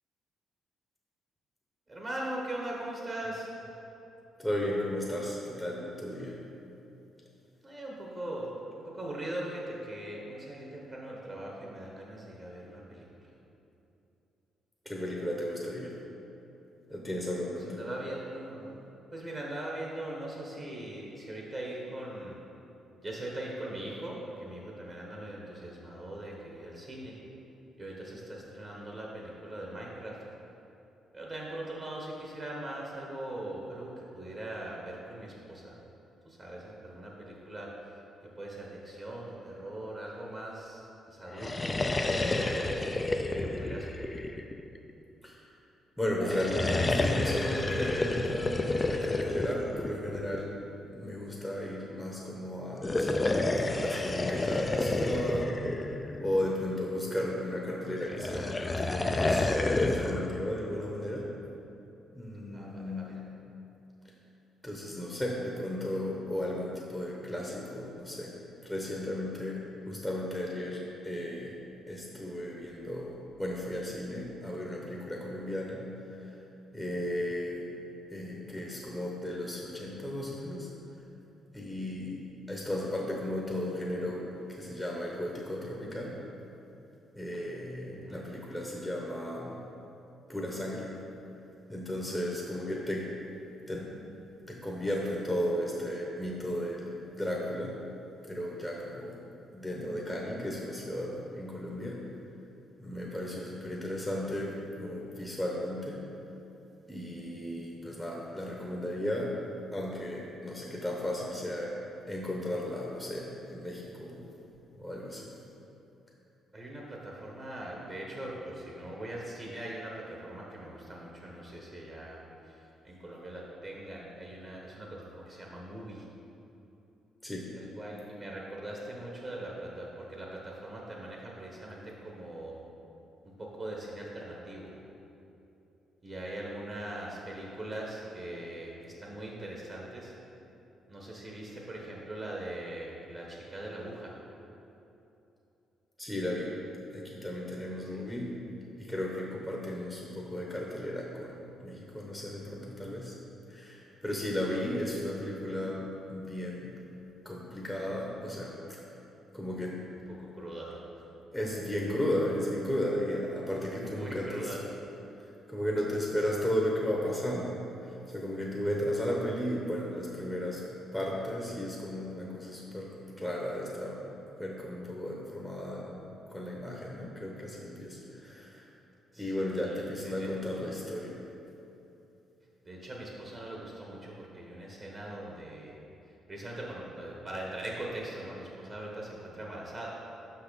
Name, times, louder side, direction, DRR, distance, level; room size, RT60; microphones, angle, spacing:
voice 1, 1.9-3.7 7.6-8.5 8.8-13.3 17.6-18.8 19.1-22.4 23.0-27.2 27.8-30.2 31.1-35.8 36.2-41.7 42.2-42.9 43.4-44.2 62.5-63.2 88.0-88.2 116.5-122.2 122.4-126.1 127.5-132.6 133.2-134.7 136.0-140.1 140.9-144.1 147.9-148.0 160.2-161.0 163.7-164.6 179.1-180.3 182.6-185.7 186.0-189.9, right 1 dB, 35° right, -3 dB, 1.1 m, -41 dB
voice 2, 4.4-6.4 14.8-15.9 16.9-17.8 45.2-45.5 46.0-50.6 50.9-55.9 56.2-59.5 59.8-61.3 62.1-63.1 64.6-68.3 68.6-69.6 69.9-71.5 71.9-76.4 76.7-77.7 78.1-80.7 81.5-82.2 82.5-86.2 87.1-89.6 90.3-90.9 91.7-93.1 93.7-93.9 94.5-97.7 98.2-99.2 99.5-102.0 102.8-106.0 106.9-109.3 109.7-111.8 112.1-114.4 114.8-115.3 127.2-127.5 146.0-146.5 146.9-148.3 148.8-153.1 153.5-155.8 156.1-156.7 157.2-158.8 159.3-159.8 161.3-164.5 165.2-170.6 170.9-174.0 174.4-178.7 179.2-181.2, left 1 dB, 5° left, -3 dB, 0.8 m, -35 dB
sound 1, 41.3-44.9 46.2-50.5 52.7-56.7 58.0-60.3, left 2 dB, 20° left, 0.4 m, -30 dB
5.7 x 5.6 x 4.0 m, 2.8 s
cardioid pair, 90°, 0 cm